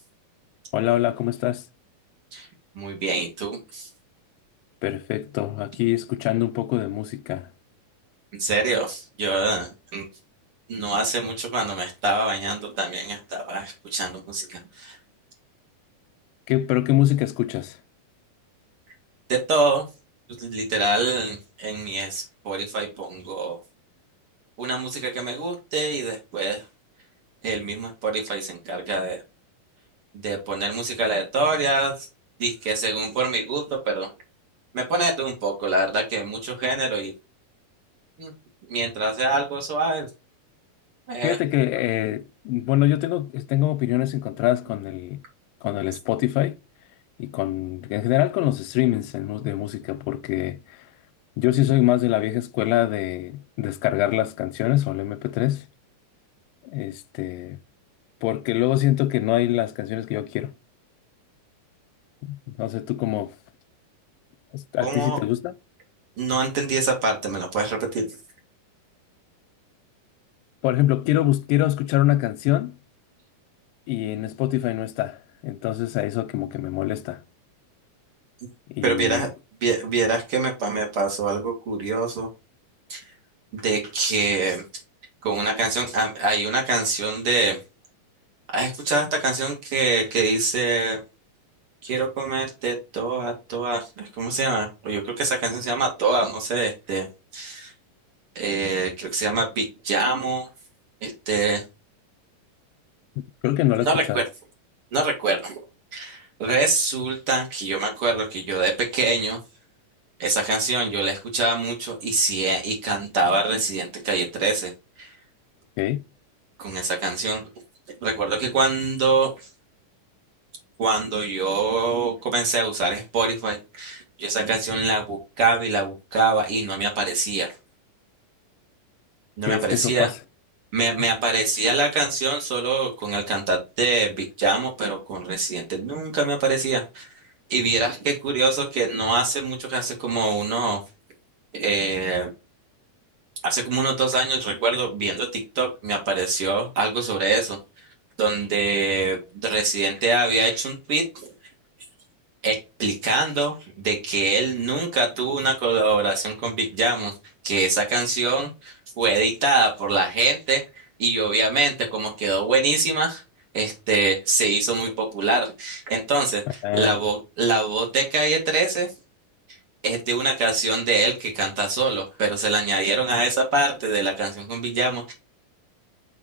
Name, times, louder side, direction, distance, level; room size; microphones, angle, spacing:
voice 1, 0.7-1.6 4.8-7.5 16.5-17.8 41.2-45.2 45.6-46.6 47.2-50.6 51.4-55.7 56.6-57.6 58.2-60.5 62.2-63.3 64.5-65.5 70.6-72.8 73.9-77.2 78.7-79.3 103.4-104.2 115.8-116.0 129.5-130.2 166.6-167.0, left 15 dB, 90° left, 2.3 m, -24 dB
voice 2, 2.8-3.9 8.4-10.1 10.7-15.0 19.3-19.9 20.4-23.6 24.6-26.6 27.4-29.2 30.1-31.9 32.4-34.1 34.7-37.1 38.2-38.3 38.7-40.1 41.1-41.4 64.8-65.2 66.2-68.1 78.8-79.3 79.6-82.3 82.9-83.0 83.5-84.6 85.2-87.6 88.5-91.0 91.8-97.1 97.3-97.7 98.4-100.5 101.0-101.6 103.9-104.2 104.9-105.6 105.9-109.4 110.2-114.7 115.0-115.1 116.6-117.4 118.0-119.3 120.8-127.5 129.4-130.1 130.7-137.1 137.5-140.8 141.5-142.3 143.4-147.6 148.2-151.0 152.4-157.1 157.4-160.6 161.0-163.2 163.5-168.9 169.8-175.1, right 3 dB, 45° right, 2.4 m, -24 dB
6.7 x 5.0 x 2.9 m
omnidirectional pair, 3.9 m